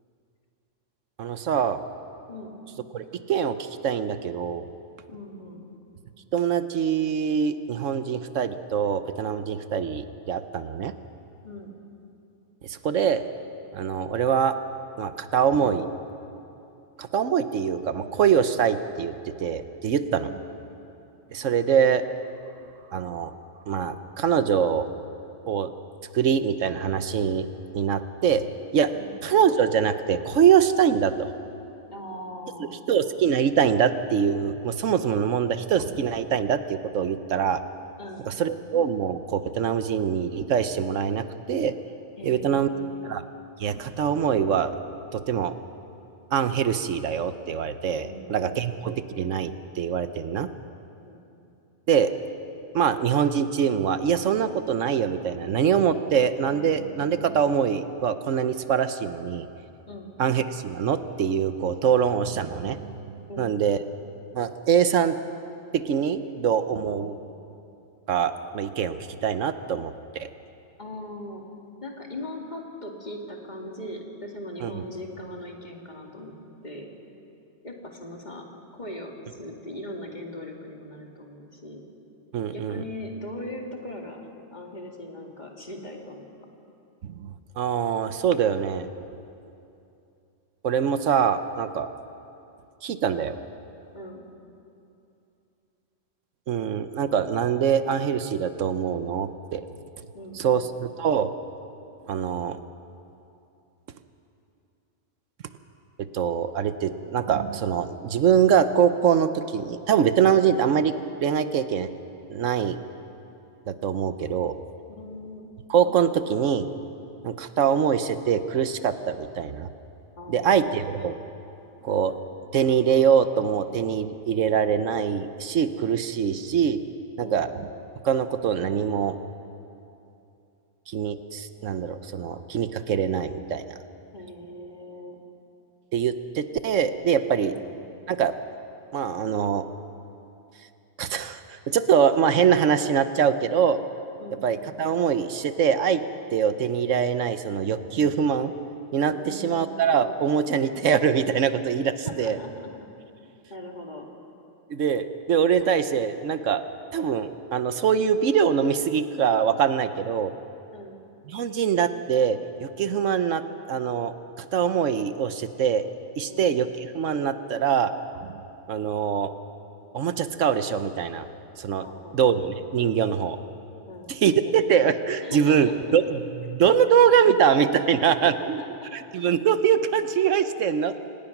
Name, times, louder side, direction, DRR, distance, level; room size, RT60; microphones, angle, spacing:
voice 1, 1.2-1.8 2.9-4.7 6.3-10.9 12.6-13.2 13.7-14.6 15.0-15.9 17.0-20.3 21.3-22.0 22.9-23.3 23.7-24.9 25.5-25.7 26.1-27.5 27.7-28.4 28.7-28.9 29.2-31.3 32.9-37.6 38.3-41.8 42.2-42.7 43.0-43.2 43.6-44.8 45.1-45.5 46.3-50.5 51.9-52.1 52.7-59.5 60.2-63.8 64.3-65.2 65.7-67.1 68.1-70.3 74.6-74.7 82.3-82.8 87.0-88.9 90.6-91.9 92.8-93.4 96.5-99.7 100.4-101.3 102.1-102.6 106.1-111.9 112.3-112.8 113.7-114.6 115.7-116.7 117.2-119.7 120.3-121.2 121.8-122.2 122.5-126.8 127.2-127.5 128.0-129.2 130.9-133.8 135.9-137.5 138.1-138.3 138.9-139.6 141.0-143.8 144.4-146.0 146.3-148.5 148.9-152.4 154.7-156.6 156.9-160.3 161.3-165.8 166.2-167.9 168.2-168.4 168.7-169.3 169.9-171.3 171.6-171.8 172.1-173.4 174.1-178.6 178.9-181.1, right 8 dB, 80° right, 11 dB, 1.2 m, -23 dB
voice 2, 5.1-5.7 11.4-11.7 20.1-20.4 28.9-29.2 31.9-32.8 38.0-38.2 42.2-43.0 48.0-48.6 51.0-51.2 59.9-60.1 63.3-63.5 66.8-67.0 70.8-71.4 71.8-76.4 76.6-76.9 77.6-78.5 78.7-81.8 82.5-84.2 84.5-86.3 93.9-94.2 100.1-100.6 114.9-115.5 120.2-121.0 127.2-127.5 134.1-135.2 137.4-137.7 144.2-144.5 149.1-150.0 152.0-152.8 153.5-154.1 160.7-161.0 166.3-166.5 171.8-172.4 173.9-174.1 175.2-175.8 178.4-179.1, left 1 dB, 35° left, 1 dB, 2.5 m, -39 dB
25.5 x 19.5 x 6.0 m, 2.7 s
omnidirectional pair, 1.3 m